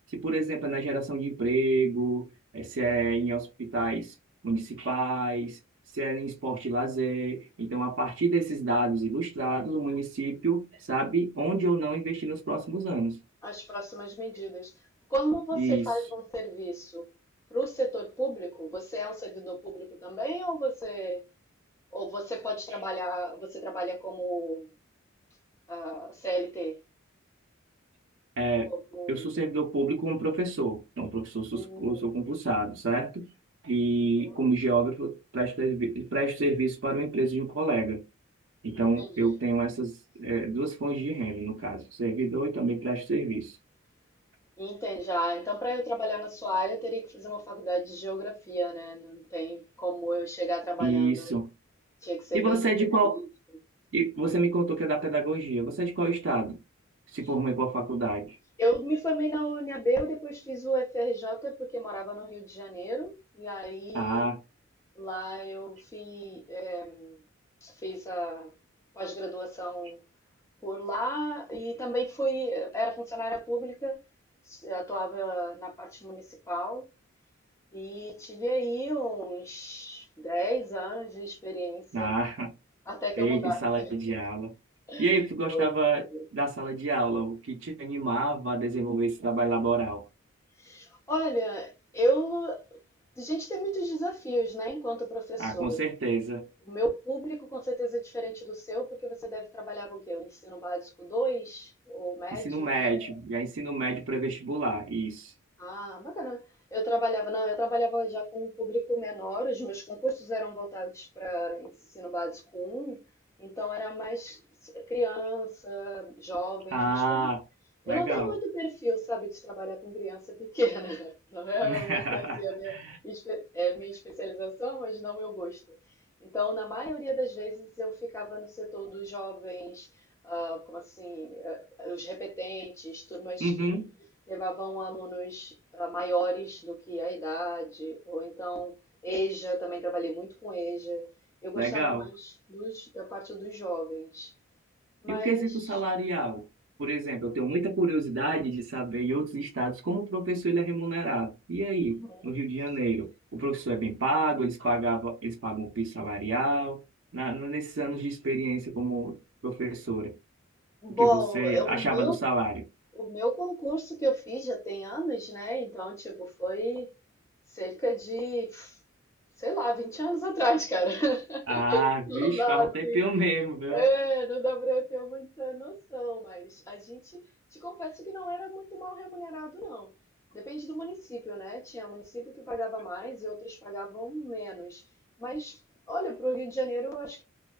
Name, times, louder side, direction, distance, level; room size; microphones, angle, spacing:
voice 1, 0.1-2.3 2.5-4.1 4.4-5.6 5.9-13.2 15.6-15.9 28.4-28.7 29.1-33.3 33.6-38.0 38.6-43.6 50.8-51.5 52.3-53.2 53.9-56.6 57.1-58.4 63.9-64.4 81.9-82.5 83.2-84.5 85.0-86.0 86.3-90.0 95.4-96.4 102.3-105.3 116.7-117.4 117.9-118.3 121.6-123.0 133.4-133.9 141.6-142.1 145.1-146.4 146.8-156.8 157.1-159.2 159.4-160.1 160.9-162.6 171.5-173.8, right 3 dB, 65° right, 0.5 m, -28 dB
voice 2, 13.4-14.7 15.1-17.0 17.5-21.2 21.9-24.7 25.7-26.8 28.7-29.3 31.5-32.0 34.3-34.4 38.7-39.3 44.6-51.3 52.0-52.6 53.0-53.3 58.6-64.2 65.0-67.2 67.6-68.5 68.9-70.0 70.6-74.0 74.5-76.8 77.7-82.1 82.9-83.9 84.9-85.2 85.5-85.7 86.1-86.2 90.6-92.6 93.2-95.8 96.7-103.1 105.6-113.0 113.4-117.3 117.8-122.8 123.0-125.6 126.2-129.9 130.2-133.7 134.3-138.8 139.0-141.1 141.4-144.3 145.0-145.8 152.0-152.3 160.8-162.2 162.9-166.9 167.5-168.8 169.4-173.0 173.7-177.2 177.5-179.9 180.3-184.8 185.2-185.6 185.9-187.2, right 1 dB, 15° left, 0.6 m, -33 dB
2.7 x 2.1 x 2.3 m
head